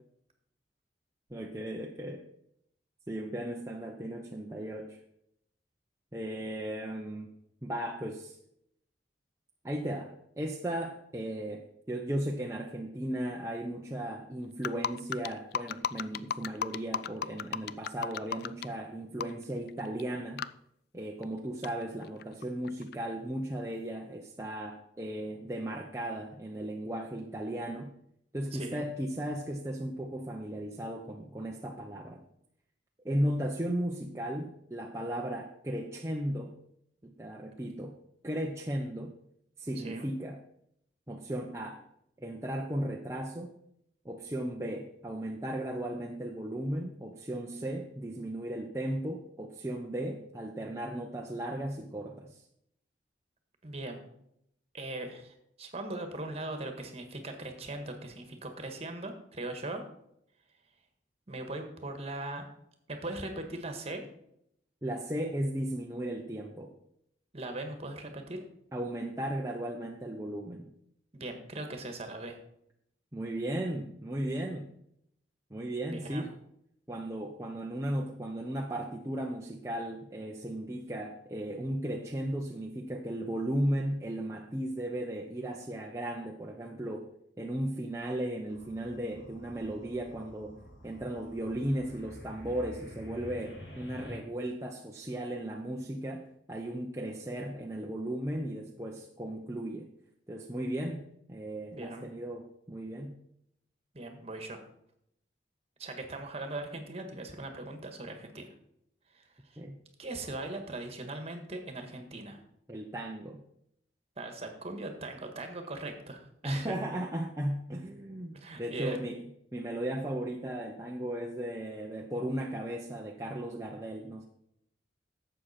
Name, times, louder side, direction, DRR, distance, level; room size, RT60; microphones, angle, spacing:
voice 1, 1.3-2.2 3.1-5.0 6.1-7.3 7.6-8.4 9.6-20.4 20.9-27.9 28.3-32.2 33.0-36.5 37.2-38.0 38.2-39.1 39.6-40.4 41.1-41.8 42.2-43.5 44.0-52.4 64.8-66.8 68.7-70.7 73.1-74.7 75.5-76.4 76.9-87.1 87.4-99.9 100.3-103.1 109.6-109.8 112.7-113.4 116.4-119.2 119.5-124.3, right 1 dB, 15° right, 0 dB, 0.8 m, -36 dB
sound 1, 14.6-18.7 19.2-19.4 19.7-20.0 20.4-20.5 21.2-21.3 21.6-23.0, left 8 dB, 55° left, 0.3 m, -34 dB
voice 2, 28.5-28.8 39.8-40.1 53.6-54.0 54.7-59.8 61.3-62.4 62.9-64.0 67.3-68.4 71.1-72.4 75.9-76.2 101.7-102.1 103.9-104.6 105.8-108.5 109.1-109.3 110.0-112.4 114.2-116.8 118.3-119.0, right 2 dB, 35° right, 6 dB, 1.6 m, -39 dB
sound 2, 88.5-94.2, equal, 80° left, 5.1 m, -49 dB
11.5 x 7.6 x 4.4 m, 0.74 s
head